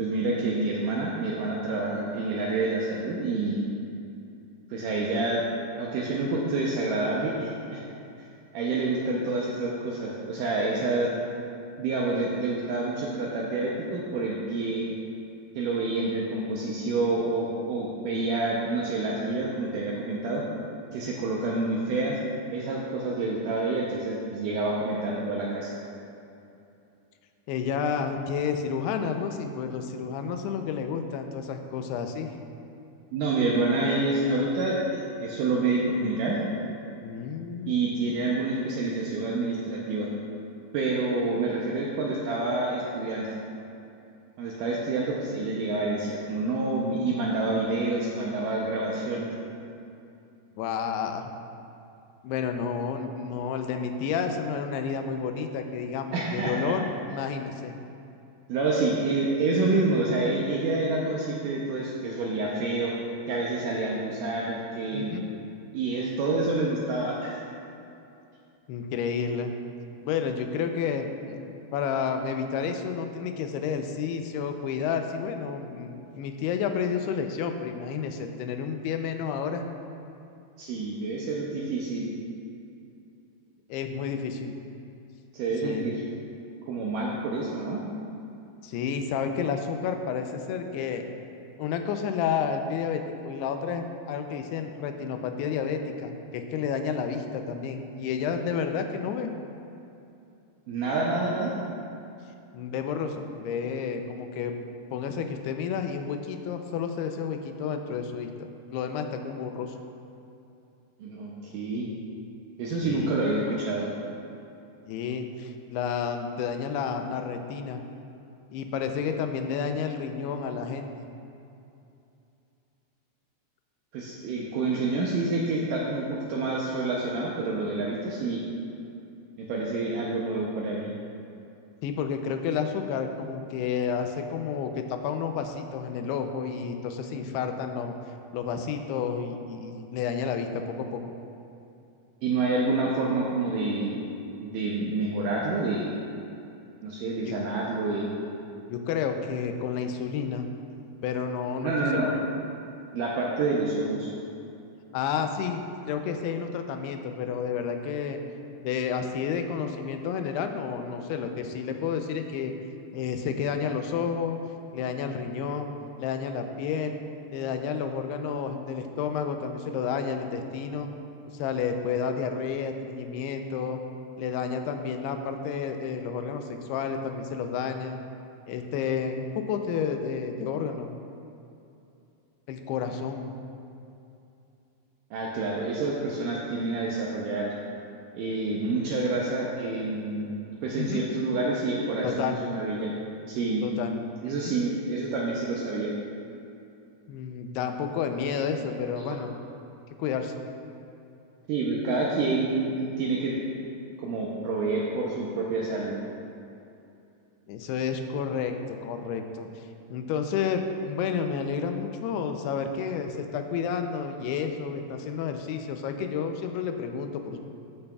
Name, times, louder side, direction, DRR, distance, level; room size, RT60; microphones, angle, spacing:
voice 1, 0.0-3.7 4.7-5.4 5.8-7.8 8.2-8.3 8.5-11.1 11.8-14.9 15.6-20.4 20.9-22.2 22.5-25.7 33.1-36.4 37.7-40.1 40.7-43.4 44.4-49.3 56.1-56.8 58.5-63.0 63.3-65.1 65.7-67.4 80.6-82.1 85.3-86.0 86.7-87.8 100.7-101.6 111.0-111.9 112.6-113.9 123.9-128.4 129.4-130.9 142.2-144.0 144.4-145.9 146.8-148.1 151.6-152.1 152.9-154.1 185.1-187.5 188.1-190.3 190.6-193.0 193.3-193.7 194.2-195.9 201.5-203.3 204.0-205.9, right 3 dB, 80° right, -3 dB, 1.9 m, -28 dB
voice 2, 27.5-32.4 37.0-37.7 50.6-51.3 52.2-57.7 64.9-65.2 68.7-69.5 70.0-79.6 83.7-84.6 85.6-85.9 88.6-91.0 91.6-99.3 102.5-104.6 104.9-108.3 108.7-109.7 112.8-113.1 114.9-117.8 118.5-120.9 131.8-138.0 138.3-141.0 147.3-147.4 148.7-150.5 151.0-152.2 154.9-158.2 158.6-162.5 162.9-164.4 164.7-165.7 166.0-167.0 167.3-170.9 171.4-173.8 174.2-176.4 176.7-178.0 178.5-181.0 182.5-183.3 190.8-191.0 192.0-192.4 193.6-194.0 194.2-194.6 197.1-199.4 200.0-200.3 207.5-208.5 208.8-209.6 209.9-217.4, left 6 dB, 90° left, 6 dB, 2.7 m, -30 dB
12.5 x 8.7 x 2.3 m, 2.7 s
omnidirectional pair, 4.6 m